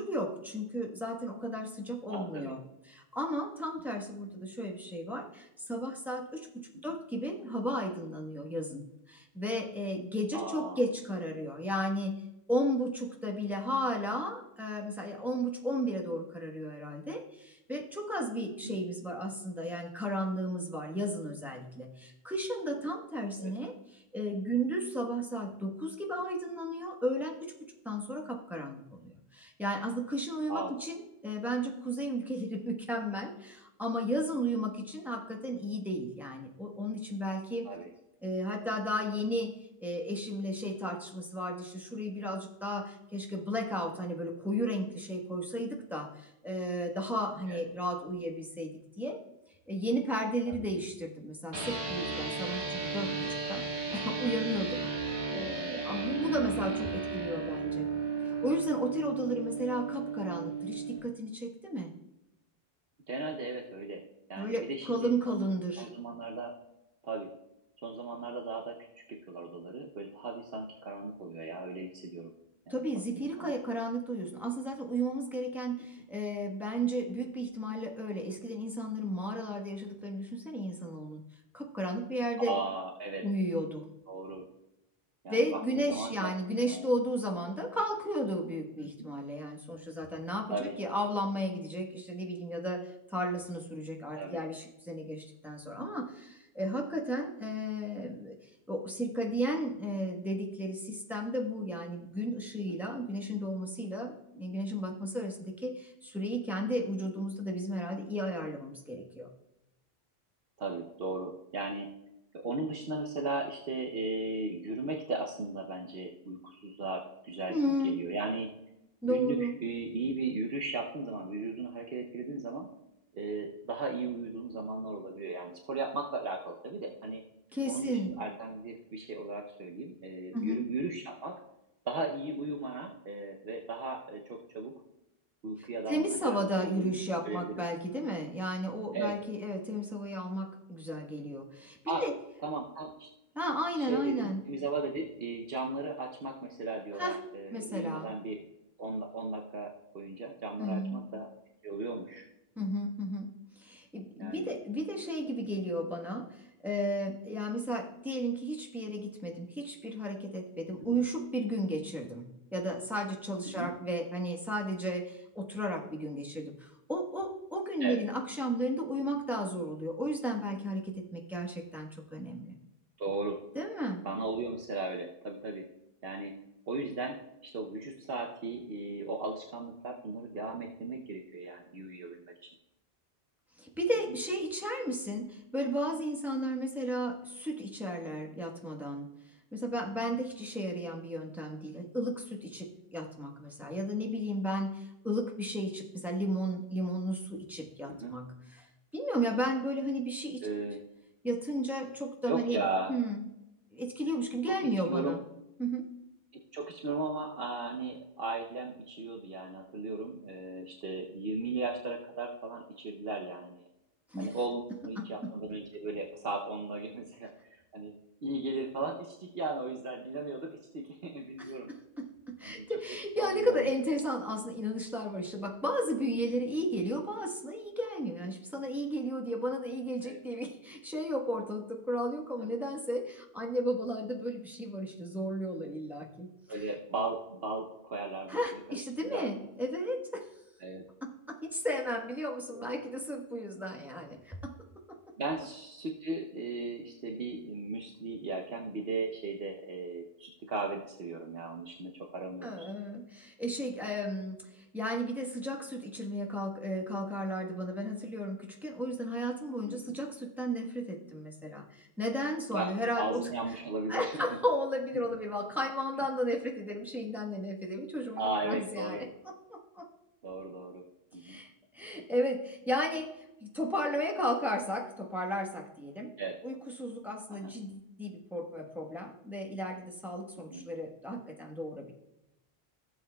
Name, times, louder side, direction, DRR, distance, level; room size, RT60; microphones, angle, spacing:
voice 1, 0.0-2.6 2.9-12.2 12.5-27.5 27.8-37.7 38.2-39.5 39.8-49.2 49.7-53.2 53.5-57.9 58.2-61.9 64.4-65.9 72.7-81.2 81.5-82.5 83.2-83.8 85.3-98.3 98.7-109.3 117.5-118.1 119.0-119.5 127.5-128.1 130.3-130.7 135.6-142.1 143.3-144.4 147.0-147.2 147.5-148.1 150.6-151.0 152.6-172.6 173.5-174.0 183.6-200.5 201.2-202.6 202.9-203.2 203.7-205.2 205.6-205.9 214.1-214.4 215.0-215.3 221.4-236.6 238.3-240.3 241.0-244.5 244.9-245.0 252.4-263.3 263.9-269.1 269.5-269.9 271.2-276.1 276.4-281.9, equal, ahead, -1 dB, 1.1 m, -34 dB
voice 2, 2.1-2.5 6.9-7.0 10.3-10.8 18.6-18.7 23.4-23.5 30.5-30.7 37.6-37.9 45.7-45.8 47.5-47.6 50.5-50.6 59.3-59.4 63.1-64.0 64.3-65.4 65.8-66.5 67.0-67.3 67.8-68.8 69.3-72.3 72.7-72.8 73.1-73.5 82.4-83.2 84.1-84.4 85.2-86.3 86.6-86.9 88.8-88.9 90.5-90.7 94.1-94.4 95.7-95.9 110.6-111.9 112.4-118.5 119.0-122.7 123.1-127.2 127.7-131.4 131.9-134.7 135.4-136.9 137.2-137.6 138.9-139.1 141.9-142.0 142.4-143.1 143.8-148.4 148.8-151.3 151.6-152.3 154.2-154.5 160.8-161.0 163.5-163.7 167.8-168.0 173.0-173.4 174.0-175.6 176.0-176.3 176.7-177.2 177.4-182.5 197.9-198.1 200.4-200.8 202.3-202.9 204.5-204.6 204.9-205.2 206.5-213.6 214.2-218.0 218.2-221.7 222.4-223.7 230.0-230.2 232.5-232.6 236.5-239.3 240.6-240.8 242.5-242.7 245.2-252.7 259.6-260.0 262.5-262.7 263.0-264.4 264.9-265.0 268.2-269.1 270.2-270.8 271.1-271.4 276.2-276.4 277.3-277.5 280.5-280.7, right 3 dB, 70° right, 1 dB, 1.0 m, -37 dB
sound 1, 51.5-61.0, right 5 dB, 50° right, 1.4 m, -34 dB
15.5 x 7.4 x 2.3 m, 0.90 s
omnidirectional pair, 1.0 m